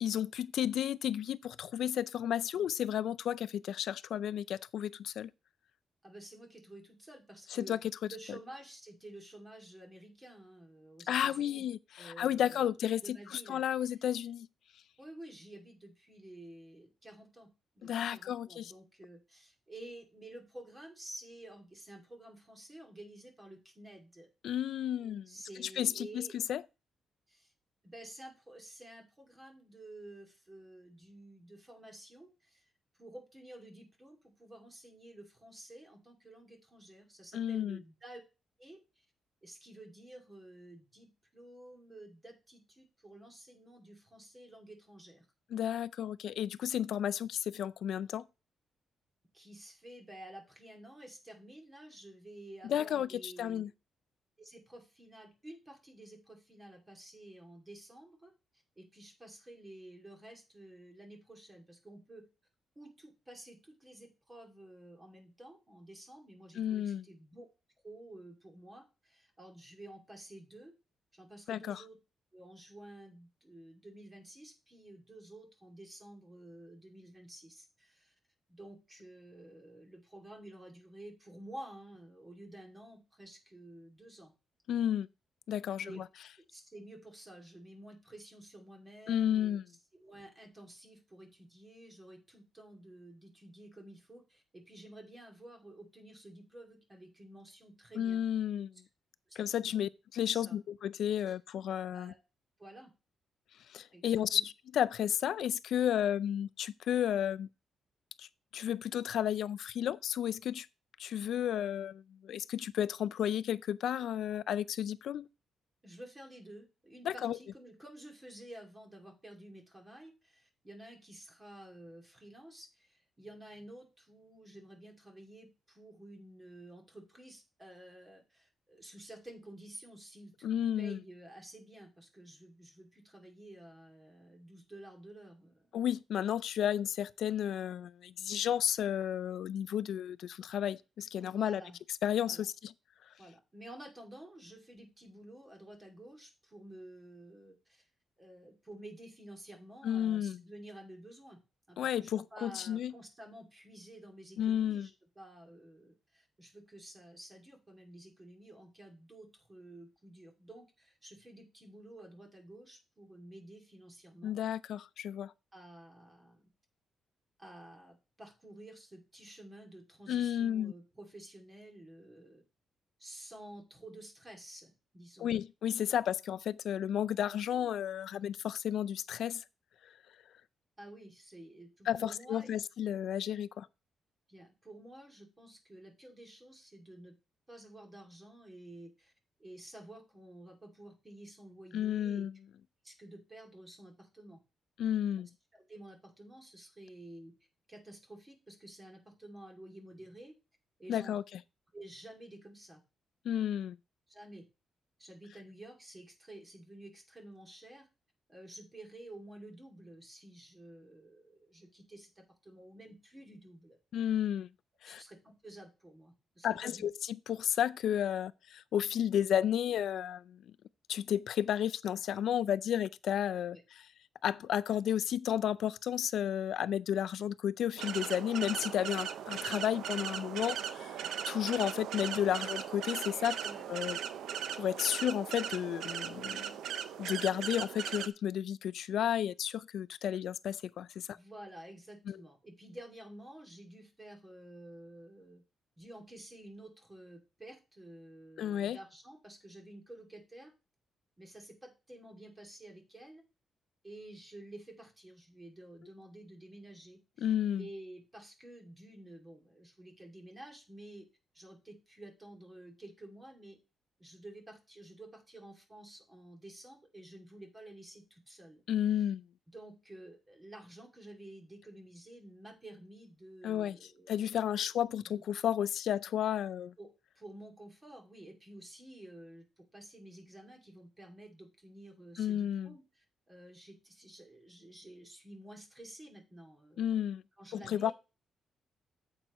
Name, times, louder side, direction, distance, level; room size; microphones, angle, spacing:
voice 1, 0.0-5.3 7.5-7.8 11.1-14.5 17.8-18.7 24.4-25.3 25.6-26.6 37.3-37.8 45.5-48.2 52.6-53.7 66.6-67.0 71.5-71.8 84.7-85.1 85.5-85.9 89.1-89.6 97.9-98.7 99.4-102.1 103.7-107.5 108.2-108.3 108.5-110.7 111.0-115.3 117.0-117.4 130.4-131.0 135.7-141.6 142.0-142.7 149.8-150.4 151.8-152.9 154.4-154.9 164.2-165.3 170.1-170.7 175.2-179.4 181.9-183.7 191.7-192.3 194.8-195.3 200.9-201.2 203.2-203.8 213.9-214.5 214.8-215.0 216.4-216.9 217.3-220.5 220.9-223.8 224.2-231.0 231.3-233.4 233.7-234.0 234.5-236.6 237.0-241.2 242.1-242.2 248.4-248.8 257.2-257.7 268.7-269.2 273.4-273.8 274.1-276.7 282.2-282.7 286.8-287.2 287.5-287.9, left 10 dB, 70° left, 0.4 m, -32 dB
voice 2, 6.0-7.8 8.0-11.6 12.0-12.8 13.0-13.6 15.0-17.5 17.7-24.3 25.3-26.4 27.3-27.5 27.8-32.6 33.0-38.2 38.6-39.1 39.4-45.3 49.3-53.6 54.4-58.3 58.8-62.3 62.8-67.5 67.8-70.7 71.1-72.0 72.3-78.1 78.5-84.3 85.8-86.0 86.5-89.6 89.9-98.2 99.3-99.7 100.3-100.6 101.1-101.3 101.9-102.2 102.6-102.9 103.9-104.4 115.8-135.7 141.2-141.8 142.3-142.4 143.2-147.8 148.2-151.4 151.7-154.9 155.2-164.4 165.5-166.5 167.4-172.4 173.0-175.3 180.8-182.5 184.3-187.2 187.5-189.1 189.4-192.3 192.8-194.4 195.2-195.3 195.5-197.3 197.7-200.3 200.8-201.2 201.7-202.8 204.1-204.5 205.0-207.9 208.3-213.8 214.9-216.9 233.4-233.7 241.1-245.4 245.8-250.5 251.2-253.2 253.8-257.3 257.5-261.1 261.3-263.6 264.0-268.6 269.5-274.7 275.0-275.2 276.8-282.8 283.3-287.1 287.4-287.9, right 1 dB, 15° right, 2.3 m, -52 dB
sound 1, 227.8-238.1, right 9 dB, 85° right, 0.6 m, -38 dB
9.0 x 7.4 x 3.0 m
cardioid pair, 150°, 0 cm